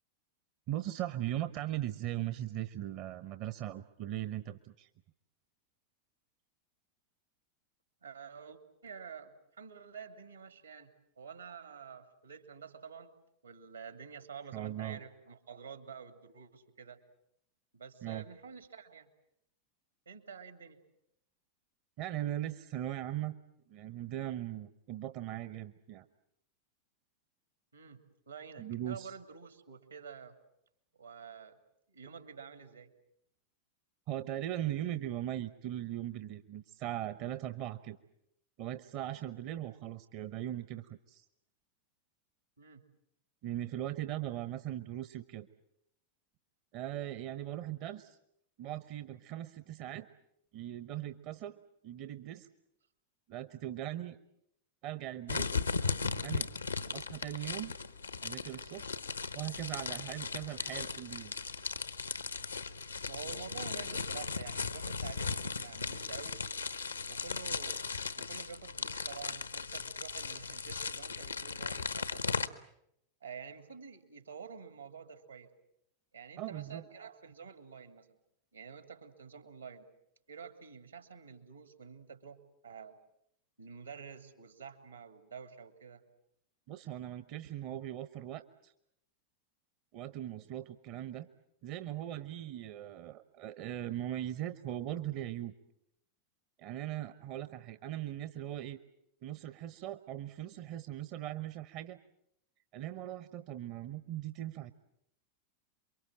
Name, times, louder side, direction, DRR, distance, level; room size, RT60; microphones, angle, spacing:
voice 1, 0.7-4.9 14.5-15.0 18.0-18.2 22.0-23.3 23.7-26.1 28.6-29.1 34.1-38.0 38.6-41.2 43.4-45.5 46.7-48.2 48.6-50.1 50.5-51.6 51.8-52.5 53.3-54.2 54.8-55.5 56.2-56.5 56.9-57.7 58.2-58.9 59.3-61.3 76.4-76.8 86.7-88.7 89.9-91.3 91.6-95.5 96.6-98.8 99.2-102.0 102.7-104.7, right 13 dB, 40° right, 12 dB, 0.9 m, -39 dB
voice 2, 8.0-13.1 13.4-17.0 17.7-19.1 20.1-20.8 27.7-30.4 31.0-31.6 31.9-32.9 42.6-42.8 63.0-66.4 67.1-67.8 68.1-72.2 73.2-75.5 76.1-78.1 78.5-79.9 80.3-83.0 83.6-86.0, right 6 dB, 80° right, 8 dB, 2.8 m, -49 dB
sound 1, 55.3-72.5, left 4 dB, 80° left, 1.0 m, -37 dB
28.0 x 24.0 x 7.6 m, 0.77 s
figure-of-eight pair, 90°, 0 cm